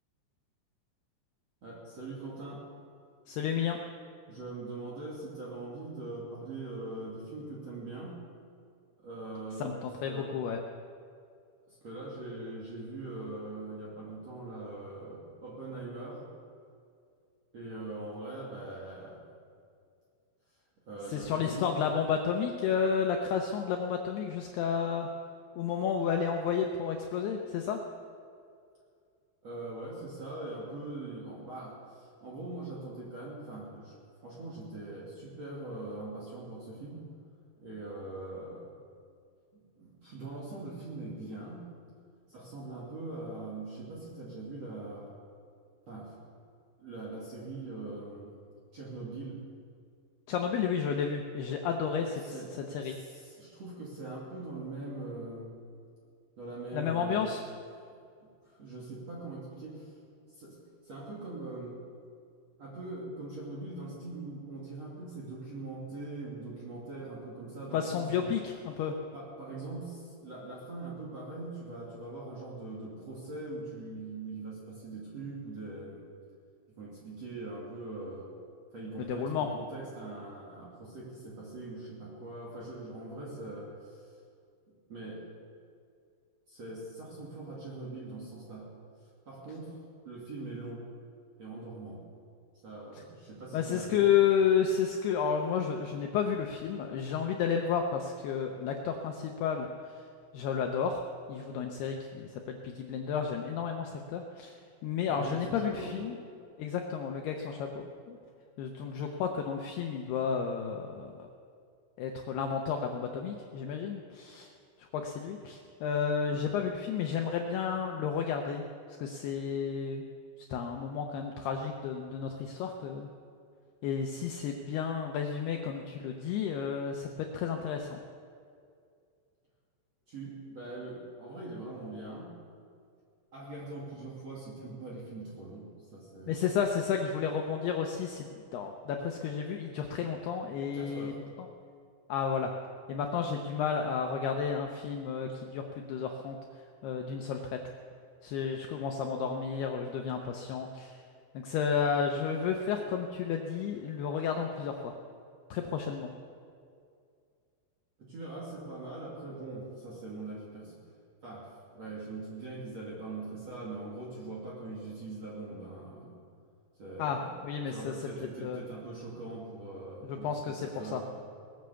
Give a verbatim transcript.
Ouais, salut Quentin, Salut Emilien. je me demandais si tu avais envie de parler euh, des films que tu aimes bien. Euh, Ça me donc, tenterait euh, beaucoup, ouais. parce que là, j'ai, j'ai vu euh, il y a pas longtemps là, euh, Oppenheimer. Et euh, en vrai, bah, euh, C'est j'avais sur l'histoire de la vraiment. bombe atomique, euh, la création de la bombe atomique jusqu'à au moment où elle est envoyée pour exploser, c'est ça? Euh, ouais, c'est ça. Et un peu. En, bah, en gros, moi, j'attendais quand même. Enfin, je- franchement, j'étais super euh, impatient de voir ce film. Et euh, dans l'ensemble, le film est bien. Ça ressemble un peu à. Je sais pas si tu as déjà vu la. Enfin, la, la série euh, Tchernobyl. Tchernobyl, oui, je l'ai vu. Et j'ai adoré cette, C'est, cette série. c'est- je trouve que c'est un peu dans le même, euh, dans la La même, même euh, ambiance? je sais pas comment expliquer. C'est c'est un peu comme, euh, un peu comme Tchernobyl dans le style où on dirait un peu que c'est documenté ou documentaire, un peu comme ça, dans le Façon sens où, biopic, un peu. par, par exemple, la, la fin est un peu pareille. Tu vas, tu vas avoir un genre de, de procès où tu, où il va se passer des trucs ou des, ils vont expliquer un peu, euh, enfin, ils vont Le remettre en déroulement. contexte un, un procès qui s'est passé ou je sais pas quoi. Enfin, je- je- en vrai, c'est, mais c'est, ça ressemble fort à Tchernobyl dans ce sens-là. Par contre, le film est long et endormant. Ça, je sais pas si Bah, tu c'est l'as ce vu. que, c'est ce que. Alors moi, je, je n'ai pas vu le film. J'ai envie d'aller le voir parce que l'acteur principal, je l'adore. Il joue dans une série qui s'appelle Peaky Blinders. J'aime énormément cet acteur. Mais Le alors, gars je avec n'ai son pas vu le chapeau, là? film. Exactement, le gars avec son chapeau. Euh, Donc, je crois que dans le film, il doit euh, être l'inventeur de la bombe atomique, j'imagine. Je crois que c'est lui. Euh, j'ai pas vu le film, mais j'aimerais bien le regarder parce que c'est c'est un moment quand même tragique de, de notre histoire. Que... Et si c'est bien résumé comme tu le dis, euh, ça peut être très intéressant. Tu, bah, le- en vrai, il est vraiment bien. À regarder en plusieurs fois si t'aimes pas les films trop longs. Ça, Mais c'est c'est. ça, c'est ça que je voulais rebondir aussi. c'est dans- D'après ce que j'ai vu, il dure très longtemps Quatre et heures. pourtant. Ah voilà. Et maintenant, j'ai du mal à regarder un film euh, qui dure plus de deux heures trente euh, d'une seule traite. C'est- Je commence à m'endormir, je deviens impatient. Donc ça, je veux faire comme tu l'as dit, le regarder en plusieurs fois, très prochainement. Tu verras, c'est pas mal. Après, bon, ça c'est mon avis perso. Enfin, ouais, je me doute bien qu'ils allaient pas montrer ça, mais en gros, tu vois pas quand ils utilisent la bombe, hein. C'est Ah oui, mais c'est un ça peu c'est peut-être, peut-être euh, peut-être un peu choquant pour, euh, je pour les pense que c'est pour ça. spectateurs.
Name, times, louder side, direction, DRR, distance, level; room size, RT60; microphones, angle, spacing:
voice 1, 1.6-2.6 4.3-8.2 9.0-10.3 11.7-16.2 17.5-19.2 20.9-21.7 29.4-33.9 34.2-37.0 37.6-38.6 39.5-41.7 42.3-45.2 45.9-46.1 46.8-48.3 48.7-49.4 52.2-55.5 56.4-57.3 58.2-60.0 60.3-60.6 60.8-61.8 62.6-68.3 69.1-76.1 76.8-78.3 78.7-84.2 84.7-85.3 86.5-88.7 89.3-89.8 90.0-90.8 91.4-92.0 92.6-94.0 105.1-106.0 130.1-132.3 133.3-136.4 140.7-141.2 158.0-160.8 161.2-166.2 166.8-167.4 167.7-171.3, right 2 dB, 40° right, -5 dB, 2.9 m, -42 dB
voice 2, 3.3-3.8 9.6-10.6 21.1-25.1 25.6-27.8 50.3-52.4 52.7-53.0 56.7-57.4 67.7-69.0 79.0-79.5 93.5-100.1 100.3-101.0 101.3-106.2 106.6-108.2 108.6-111.3 112.0-114.5 114.8-118.7 119.0-120.0 120.5-123.1 123.8-128.0 136.3-141.5 142.1-142.5 142.9-147.6 148.2-151.0 151.3-154.9 155.5-156.1 167.0-168.6 170.0-171.0, left 7 dB, 90° left, 3 dB, 2.2 m, -32 dB
19.5 x 9.5 x 7.0 m, 2.3 s
omnidirectional pair, 5.7 m